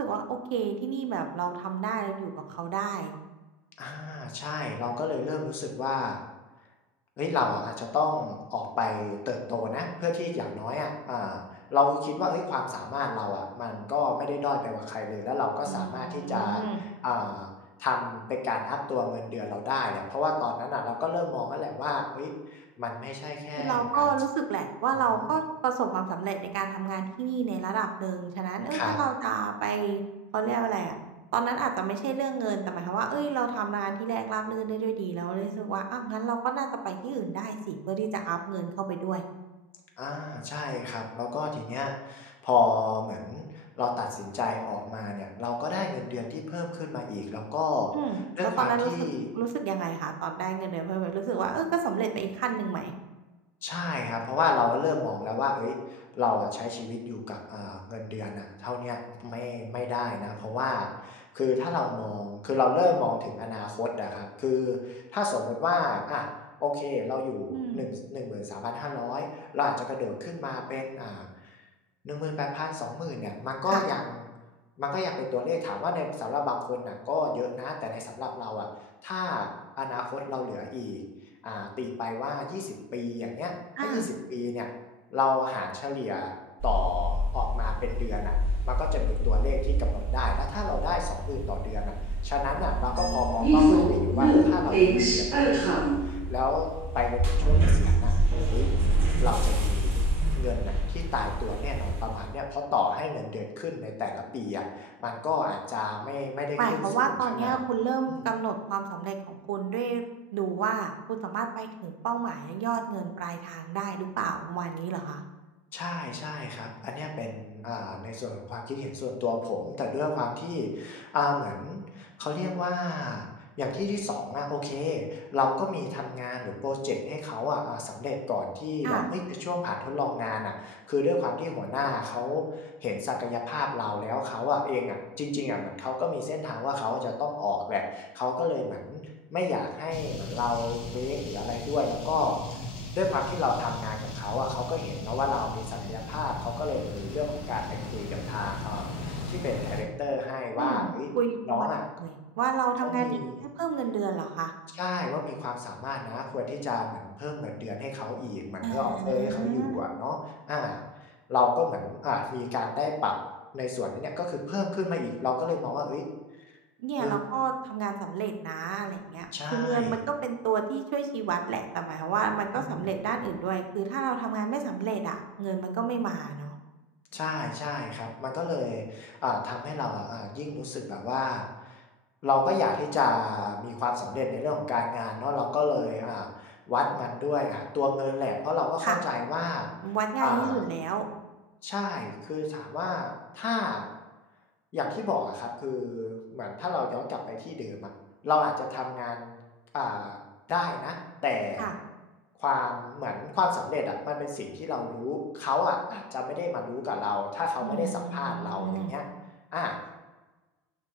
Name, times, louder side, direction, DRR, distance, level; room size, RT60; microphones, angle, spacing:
voice 1, 0.0-3.1 15.7-16.8 23.6-30.0 30.3-30.9 31.3-39.2 47.9-49.1 49.3-52.9 67.5-67.8 73.7-73.8 83.8-84.1 106.6-110.0 110.3-115.2 128.8-129.1 150.6-151.7 152.0-153.2 153.6-154.5 158.6-159.7 166.8-176.6 188.8-189.0 189.8-191.1 201.6-201.7 207.6-208.9, right 7 dB, 85° right, 6 dB, 0.4 m, -30 dB
voice 2, 3.8-6.2 7.2-16.6 17.0-17.5 17.8-24.1 28.7-29.0 40.0-49.3 53.6-66.3 66.6-71.6 72.0-74.2 74.8-78.7 79.0-79.5 79.8-81.0 81.4-83.5 83.8-84.7 85.1-86.3 86.6-88.3 88.6-91.9 92.2-98.1 98.5-98.7 99.2-100.0 100.3-107.6 108.1-108.2 115.7-123.3 123.6-139.0 139.3-142.4 142.9-151.1 151.5-151.8 152.8-153.3 154.7-160.8 161.3-163.2 163.5-166.0 167.0-167.1 169.3-170.0 172.6-172.8 177.1-181.8 182.2-189.7 190.2-190.6 191.6-193.8 194.7-197.9 198.2-199.3 199.7-200.2 200.5-201.7 202.4-209.0 209.5-209.7, left 4 dB, 40° left, 2 dB, 0.6 m, -31 dB
sound 1, 86.6-102.3, right 1 dB, 35° right, 0.9 m, -25 dB
sound 2, 139.9-149.8, left 2 dB, 90° left, 0.7 m, -37 dB
6.1 x 2.2 x 2.9 m, 1.1 s
supercardioid pair, 135°, 6 cm